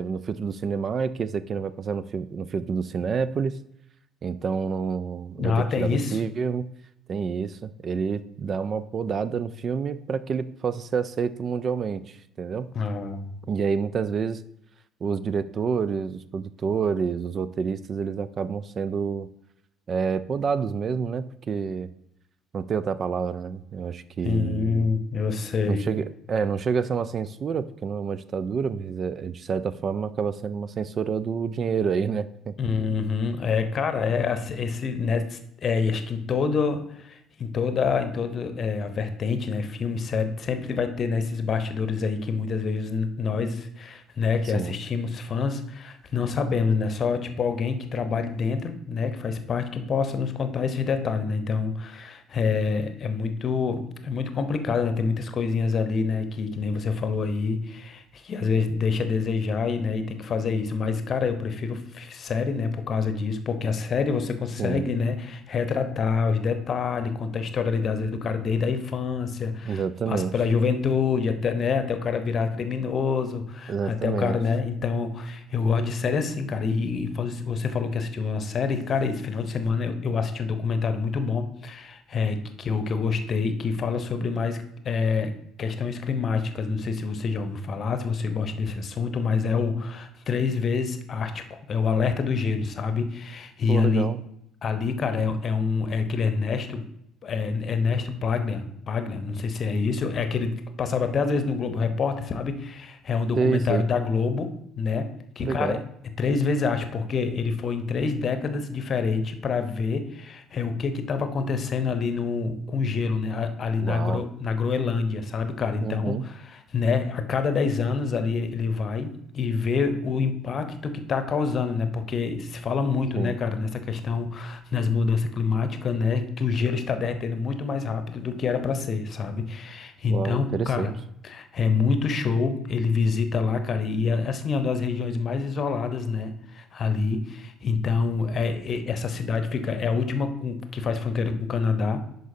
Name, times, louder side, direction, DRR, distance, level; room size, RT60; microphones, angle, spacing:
voice 1, 0.0-3.6 4.2-6.7 7.1-12.7 13.5-14.4 15.0-19.3 19.9-21.9 22.5-24.9 25.7-32.5 44.5-44.8 64.6-64.8 69.6-70.3 73.7-74.4 93.7-94.2 103.4-103.8 105.4-105.8 113.8-114.2 115.8-116.2 123.2-123.4 130.1-131.0, right 6 dB, 45° right, 15 dB, 0.3 m, -28 dB
voice 2, 5.4-6.2 12.7-13.3 24.2-25.9 32.6-85.3 85.6-94.1 94.6-96.8 97.2-105.1 105.4-105.8 106.2-130.9 131.2-142.0, left 5 dB, 45° left, 8 dB, 0.8 m, -26 dB
11.0 x 4.1 x 2.7 m, 0.77 s
figure-of-eight pair, 50°, 0 cm